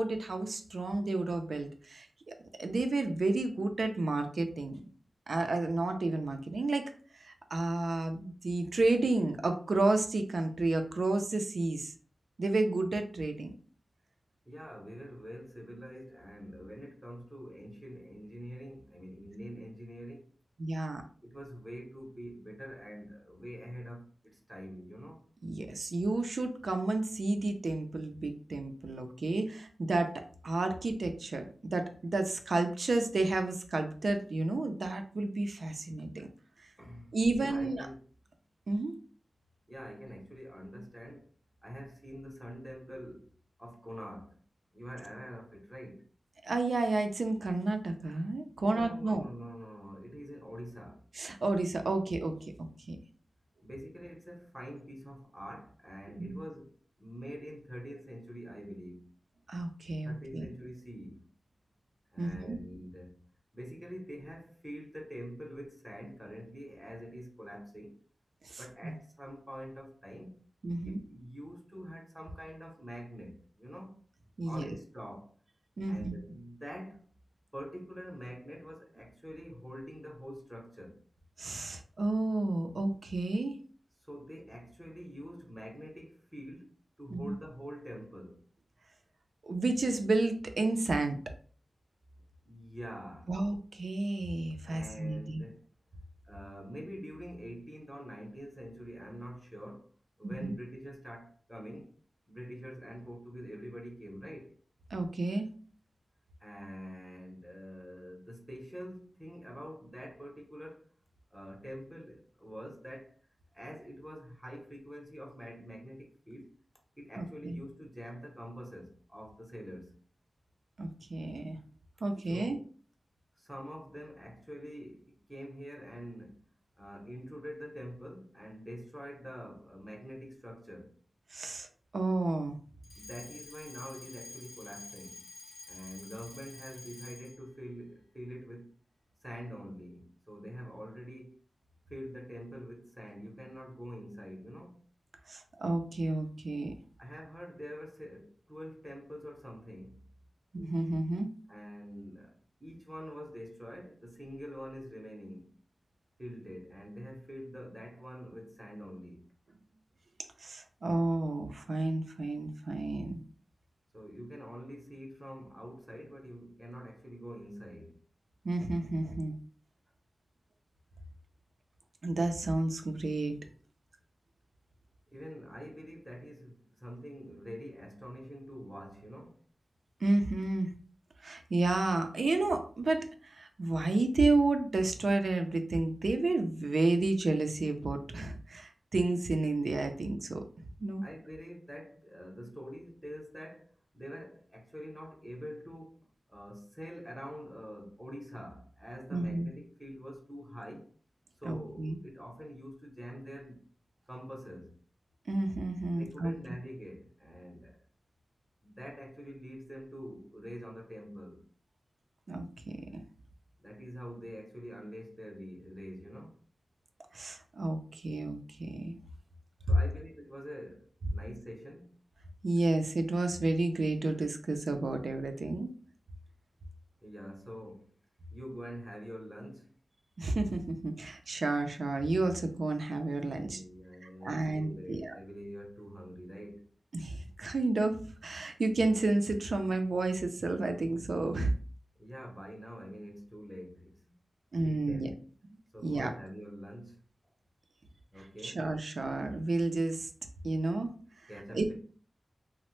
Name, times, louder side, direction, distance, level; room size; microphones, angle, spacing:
voice 1, 0.0-4.8 5.3-11.9 12.4-13.5 20.6-21.0 25.4-36.3 37.1-37.9 38.7-39.0 46.4-49.2 51.1-53.0 56.2-56.4 59.5-60.5 62.2-62.6 68.4-68.9 70.6-71.0 74.4-74.6 75.8-76.2 81.4-83.6 87.1-87.3 89.4-91.2 93.3-95.4 100.2-100.5 104.9-105.5 117.2-117.6 120.8-121.6 122.0-122.6 131.3-131.7 131.9-132.6 145.3-146.7 150.5-151.3 160.4-163.2 168.4-169.4 172.0-173.4 180.0-180.7 181.2-190.4 190.8-191.0 199.1-199.5 201.4-202.0 205.3-206.3 212.3-213.0 217.1-219.0 222.4-225.7 230.2-233.6 234.2-235.1 236.9-241.5 244.5-245.1 245.8-246.1 248.4-250.1 250.4-250.9 251.2-251.7, right 2 dB, 75° right, 0.4 m, -31 dB
voice 2, 14.4-20.3 20.9-25.2 36.8-38.0 39.7-41.3 41.6-43.3 43.6-44.4 44.7-46.0 48.6-51.0 53.6-59.1 60.0-61.2 62.1-63.2 63.5-68.0 68.6-70.3 70.8-74.0 74.4-75.3 75.8-77.1 77.5-81.0 84.0-86.7 87.0-88.4 92.4-93.3 94.7-95.6 96.2-99.9 100.2-101.9 102.3-104.6 106.4-110.9 111.3-113.2 113.5-116.5 117.0-120.0 122.3-122.6 123.4-126.4 126.8-130.9 133.0-135.3 135.7-138.7 139.2-141.3 141.9-144.8 147.0-150.1 151.5-155.6 156.2-159.2 163.9-168.0 175.1-179.4 191.0-193.7 193.9-200.9 201.4-203.6 204.1-204.8 206.0-207.8 208.6-211.5 213.6-216.4 219.7-221.9 227.0-228.0 228.3-229.7 233.2-236.7 242.0-244.1 244.6-245.2 245.7-247.0 248.1-248.6 251.3-251.7, equal, 10° right, 0.8 m, -46 dB
Alarm, 132.8-137.5, left 3 dB, 70° left, 0.4 m, -50 dB
3.0 x 2.0 x 3.0 m
wide cardioid pair, 95°, 0 cm